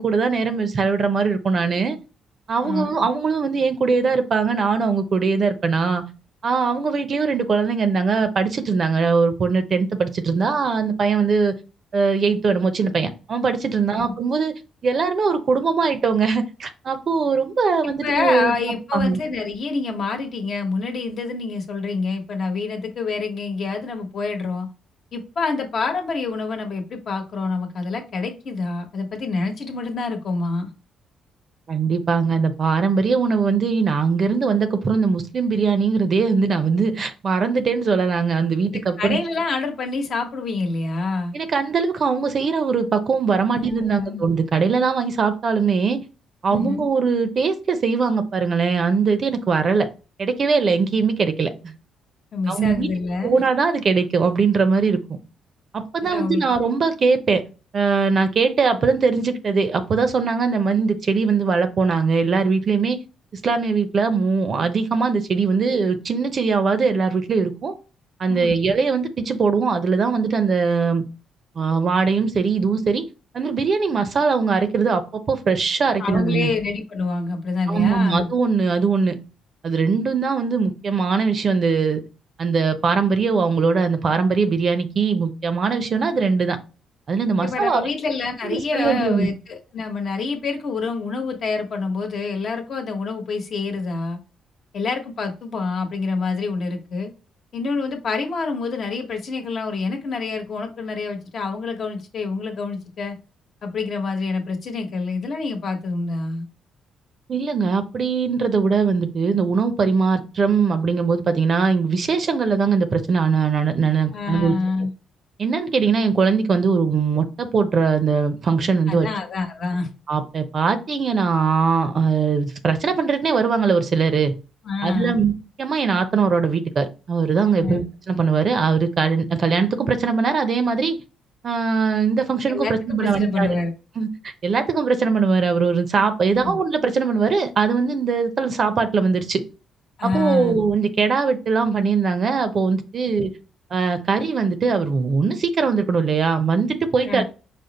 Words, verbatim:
கூட தான் நேரம் செலவிடுற மாரி இருக்கும் நானு. அவங்க ம். அவங்களும் வந்து என் கூடயே தான் இருப்பாங்க. நானும் அவங்க கூடயே தான் இருப்பேனா. ஆ அவங்க வீட்லயும் ரெண்டு குழந்தைங்க இருந்தாங்க. படிச்சுட்டு இருந்தாங்க. ஒரு பொண்ணு டென்த் படிச்சுட்டு இருந்தா. அந்த பையன் வந்து அ எய்த்தோ என்னமோ சின்ன பையன். அவன் படிச்சுட்டு இருந்தான். ம். அப்பம்போது எல்லாருமே ஒரு குடும்பமா ஆயிட்டோங்க. அப்போ ரொம்ப இப்ப வந்துட்டு அ இப்ப வந்து நெறைய நீங்க மாறிட்டீங்க. முன்னாடி இருந்ததுன்னு நீங்க சொல்றீங்க. இப்ப நவீனத்துக்கு வேற எங்க எங்கேயாவது நம்ம போயிடுறோம். இப்ப அந்த பாரம்பரிய உணவ நம்ம எப்படி பார்க்குறோம்? நமக்கு அதெல்லாம் கிடைக்குதா? அத பத்தி நெனச்சுட்டு மட்டும் தான் இருக்கோமா? கண்டிப்பாங்க. அந்த பாரம்பரிய உணவு வந்து நான் அங்கருந்து வந்தக்கப்புறம் இந்த முஸ்லீம் பிரியாணிங்கிறதே வந்து நான் வந்து மறந்துட்டேன்னு சொல்லலாங்க. அந்த இந்த வீட்டுக்கு அப்புறம். கடையிலலாம் ஆர்டர் பண்ணி சாப்பிடுவீங்க இல்லையா? எனக்கு அந்த அளவுக்கு அவங்க செய்ற ஒரு பக்குவம் வரமாட்டேங்குதுன்னு தாங்க ம். தோணுது. கடையில தான் வாங்கி சாப்பிட்டாலுமே, அவங்க ம்ஹ்ம். ஒரு டேஸ்ட்ல செய்வாங்க பாருங்களேன். அந்த இது எனக்கு வரல. கிடைக்கவே இல்ல. எங்கேயுமே கிடைக்கல. மிஸ் அவங்க ஆகுதுல்ல. வீட்டுக்கு போனா தான் அது கிடைக்கும். அப்படின்ற மாரி இருக்கும். அப்பதான் வந்து ஆமா. நான் ரொம்ப கேட்பேன். அ நான் கேட்டு அப்பதான் தெரிஞ்சுக்கிட்டதே. அப்பதான் சொன்னாங்க இந்த மாரி இந்த செடி வந்து வளர்ப்போம் நாங்க. எல்லார் வீட்லயுமே இஸ்லாமிய வீட்ல மு அதிகமா அந்த செடி வந்து சின்ன செடியாவாவது எல்லார் வீட்லயும் இருக்கும். அந்த ம். இலைய வந்து பிச்சு போடுவோம். அதுல தான் வந்துட்டு அந்த அ வாடையும் சரி, இதுவும் சரி. அந்த பிரியாணி மசாலா அவங்க அரைக்கிறது அப்பப்போ ஃப்ரெஷ்ஷா அவங்களே அரைக்கணுங்க. ரெடி பண்ணுவாங்க. அப்படிதான் இல்லையா? ஆமாமா. அது ஒண்ணு, அது ஒண்ணு. அது ரெண்டும் தான் வந்து முக்கியமான விஷயம். அந்த அந்த பாரம்பரிய அவங்களோட அந்த பாரம்பரிய பிரியாணிக்கு முக்கியமான விஷயம்னா அது ரெண்டு தான். அதுல இந்த இப்ப மசாலா நம்ம வீட்லலாம் அரைக்கிறது நெறைய சரியா போயிரும். வெக்கு நம்ம நெறைய பேருக்கு உறவு உணவு தயார் பண்ணும்போது, எல்லாருக்கும் அந்த உணவு போய் சேருதா? எல்லாருக்கும் பத்துமா? அப்படிங்கிற மாதிரி ஒண்ணு இருக்கு. இன்னொன்னு வந்து பரிமாறும்போது நெறைய பிரச்சனைகள்லாம் வரும். எனக்கு நெறைய இருக்கு, உனக்கு நெறைய வச்சுட்ட, அவங்கள கவனிச்சுட்ட, இவங்கள கவனிச்சுட்ட, அப்படிங்கிற மாதிரியான பிரச்சனைகள். இதெல்லாம் நீங்க பார்த்தது உண்டா? இல்லங்க. அப்படின்றத விட வந்துட்டு, இந்த உணவு பரிமாற்றம் அப்படிங்கும்போது பார்த்தீங்கன்னா, இங்க விசேஷங்கள்ல தாங்க இந்த பிரச்சனை நான் நட நட ஆ. அனுபவிச்சிருக்கேன். என்னன்னு கேட்டீங்கன்னா, என் குழந்தைக்கு வந்து ஒரு மொட்டை போடுற அந்த ஃபங்ஷன் வந்து அதான், வச்சோம். அதான், அதான். அப்ப பார்த்தீங்கன்னா, அ பிரச்சனை பண்றதுக்குன்னே வருவாங்கல்ல ஒரு சிலரு. ஆ. அதுல முக்கியமா என் நாத்தனாரோட வீட்டுக்கார். அவரு தாங்க எப்பயும் ம். பிரச்சனை பண்ணுவாரு. அவரு கல் கல்யாணத்துக்கும் பிரச்சனை பண்ணாரு. அதே மாதிரி ஆ இந்த ஃபங்ஷனுக்கும் பிரச்சனை எல்லாத்துக்கும் பண்ண பிரச்சனை வந்துட்டாரு. பண்ணுவாரு. எல்லாத்துக்கும் பிரச்சனை பண்ணுவாரு. அவரு ஒரு சாப் ஏதாவது ம். ஒண்ணுல பிரச்சனை பண்ணுவாரு. அது வந்து இந்த இடத்துல சாப்பாட்டுல வந்துருச்சு. ஆ. அப்போ இந்த கெடா வெட்டுலாம் பண்ணியிருந்தாங்க. அப்போ வந்துட்டு அ கறி வந்துட்டு அவரு ஒண்ணு சீக்கிரம் வந்திருக்கணும் இல்லையா? வந்துட்டு அ. போயிட்டாரு.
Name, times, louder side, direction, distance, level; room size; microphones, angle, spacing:
voice 1, 0.0-2.0 2.5-6.0 6.4-11.5 11.9-14.5 14.8-18.6 18.9-19.2 31.7-39.2 41.3-46.0 46.4-49.9 50.2-51.7 52.5-52.9 53.2-55.2 55.7-57.4 57.7-63.0 63.4-67.7 68.2-71.0 71.6-73.0 73.3-76.5 77.7-79.2 79.6-82.0 82.4-86.6 87.1-87.8 88.4-89.3 107.3-114.5 115.4-119.1 120.1-124.3 124.8-125.3 125.6-131.0 131.4-133.5 134.0-139.4 140.0-143.3 143.7-147.2, right 5 dB, 50° right, 0.6 m, -21 dB
voice 2, 2.6-3.1 18.0-24.7 25.1-30.7 39.0-41.3 43.5-44.2 46.5-46.9 52.3-53.4 56.1-56.4 68.3-68.5 76.0-78.3 87.4-94.2 94.7-97.1 97.5-103.2 103.6-106.5 114.1-114.9 118.9-119.9 124.6-125.2 127.6-127.8 132.5-133.7 136.3-136.6 140.0-140.6 147.0-147.2, left 4 dB, 55° left, 1.1 m, -26 dB
5.1 x 2.0 x 4.0 m
cardioid pair, 90°, 0 cm